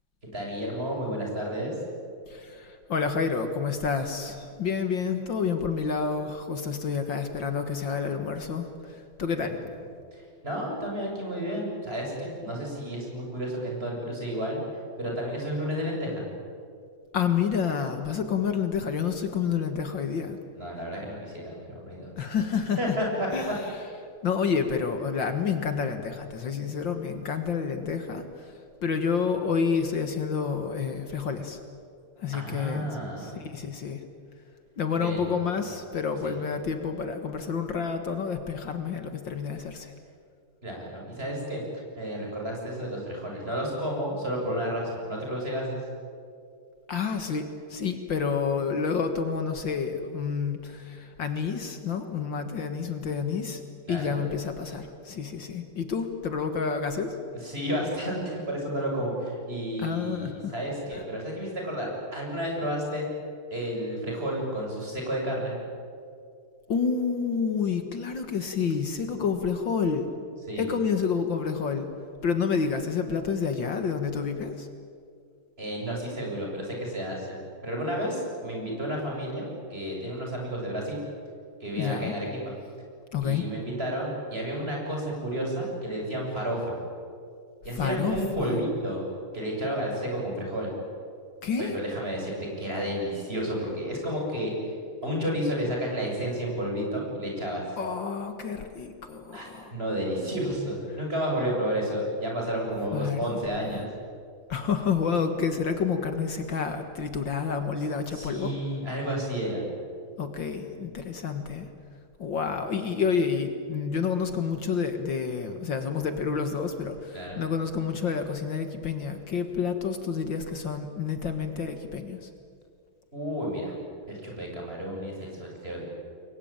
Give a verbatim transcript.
¿Qué tal, Guillermo? Muy buenas tardes. Hola Jairo, ¿cómo estás? Bien, bien, todo bien por mi lado. Justo estoy acá esperando a que se haga el almuerzo. ¿Tú qué tal? No, también aquí muy bien. ¿Sabes qué? No sé si es muy curioso que en todo el Perú sea igual, pero también es un lunes de lenteja. Ah, mira, vas a comer lenteja. Yo no estoy comiendo lenteja hoy día. No, la verdad que no quisiera, pero no hay de otra. No, oye, pero o sea, a mí me encanta la lenteja, te soy sincero, me encanta la lenteja. Pero yo hoy estoy haciendo eh, frijoles. Así que Ah, sí, sí, sí. Demora un poco el... más, pero pues me Sí, da tiempo para conversar un rato, ¿no? Despejarme de lo que termina de hacerse. claro. ¿Y sabes qué? Me recordaste eso de los frijoles. No los como solo por una razón. No te lo si haces. Ah, sí, sí, pero luego tomo, no sé, un anís, ¿no? Un mate de anís, un té de anís, y ya me Claro. empieza a pasar. Sí, sí, sí. ¿Y tú? ¿Te provoca gases? Sí, bastante, por eso no lo como. Y Ah, ¿sabes qué? Pero ¿sabes qué me hiciste acordar? ¿Alguna vez probaste el frijol con su seco de carne? uy, claro que sí, seco con frejol. He Sí. comido seco con frejol. Pero no me digas, ¿ese plato es de allá, de donde tú vives? Eh, no estoy seguro, pero sé que se hace. Pero alguna vez me invitó una familia que tiene unos amigos de Brasil que viven acá en Ya, Arequipa. ok. Y me invitaron y había una cosa curiosa que le decían farofa. Y así era como un Farofa. polvito que le echaron al seco con frijol. Pero ¿Qué? déjame decirte que era delicioso porque es como que a un chorizo le sacas la esencia en polvito y le echabas. Oh, qué rico. No, delicioso. Nunca más volví a probar eso. Ya pasaron como unos once Farofa. años. Oh, wow, ¿qué será como carne seca triturada, molida, hecha polvo? Sí, algo así era. Ok, interesante. Wow. Y, y, oye, y yo no conozco mucho de, de- o sea, somos de Perú los dos, pero no Claro. conozco mucho de la cocina arequipeña. ¿Qué platos tú dirías que son netamente arequipeños? Uy, mira, el chupe de camarones, el soltero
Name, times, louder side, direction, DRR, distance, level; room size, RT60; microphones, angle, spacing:
voice 1, 0.2-1.7 9.6-9.7 10.1-14.6 15.0-16.3 20.6-22.1 22.8-23.3 32.3-33.4 35.0-35.6 36.2-36.3 40.6-41.6 42.0-45.8 53.9-54.2 57.4-63.1 63.5-65.5 70.5-70.6 75.6-81.0 81.6-82.4 83.2-86.8 87.6-89.1 89.3-90.7 91.6-94.5 95.0-97.6 99.3-103.9 108.1-109.6 117.1-117.4 123.1-123.7 124.1-125.9, equal, 25° right, -1 dB, 7.8 m, -31 dB
voice 2, 2.3-9.6 17.1-20.4 22.2-23.0 23.3-23.7 24.2-31.6 32.2-32.9 33.2-34.0 34.8-39.9 46.9-53.6 53.9-57.2 59.8-60.5 60.9-61.0 66.7-70.1 70.6-71.9 72.2-74.7 81.8-82.1 83.1-83.5 87.8-88.6 91.4-91.8 97.8-99.7 102.9-103.4 103.7-103.8 104.5-108.5 110.2-111.7 112.2-122.3, left 6 dB, 60° left, 7 dB, 2.3 m, -29 dB
29.0 x 22.5 x 8.9 m, 2.3 s
omnidirectional pair, 2.3 m